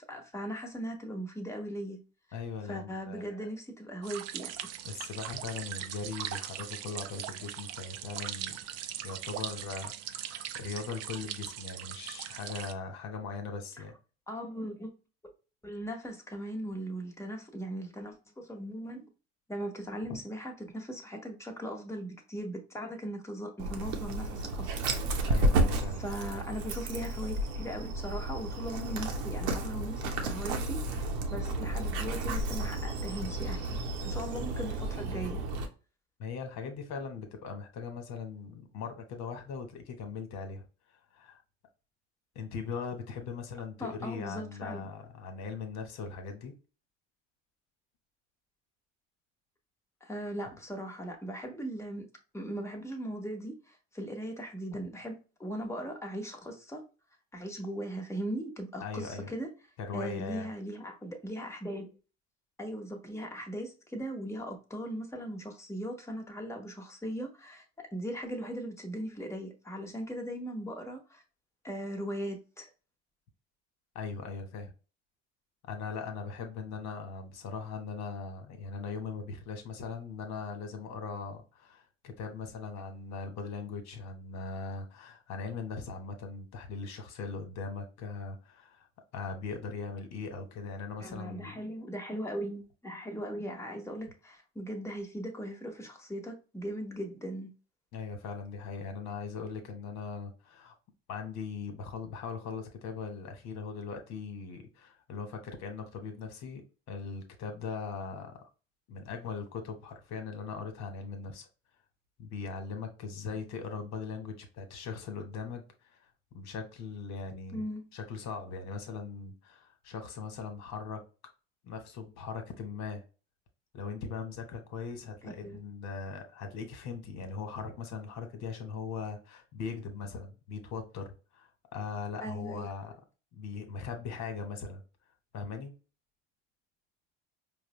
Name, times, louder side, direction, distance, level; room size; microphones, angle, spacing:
voice 1, 0.0-2.0 2.7-4.5 14.3-14.9 15.6-19.1 19.5-24.7 25.2-25.3 26.0-33.7 34.0-35.4 43.8-44.9 50.0-52.1 52.3-56.8 57.3-59.5 59.9-61.9 62.6-67.6 67.9-71.2 71.6-72.7 91.0-97.5 117.5-117.9 125.2-125.6 132.2-132.7, equal, 10° left, 1.0 m, -39 dB
voice 2, 2.3-3.5 4.8-8.6 9.0-13.9 20.1-20.2 25.2-26.0 36.2-40.6 41.1-41.4 42.3-46.5 58.8-59.3 59.8-60.5 73.9-74.7 75.7-88.9 89.1-91.6 97.9-100.7 101.1-106.6 106.9-108.5 108.9-111.5 112.2-115.6 115.9-116.0 116.3-117.6 117.9-121.0 121.6-123.0 123.7-132.9 133.3-134.8 135.3-135.7, left 5 dB, 55° left, 1.1 m, -40 dB
sound 1, 4.0-12.7, right 11 dB, 50° right, 0.5 m, -40 dB
Dog, 23.6-35.7, right 2 dB, 80° right, 0.8 m, -32 dB
4.7 x 2.1 x 3.0 m
hypercardioid pair, 85°, 33 cm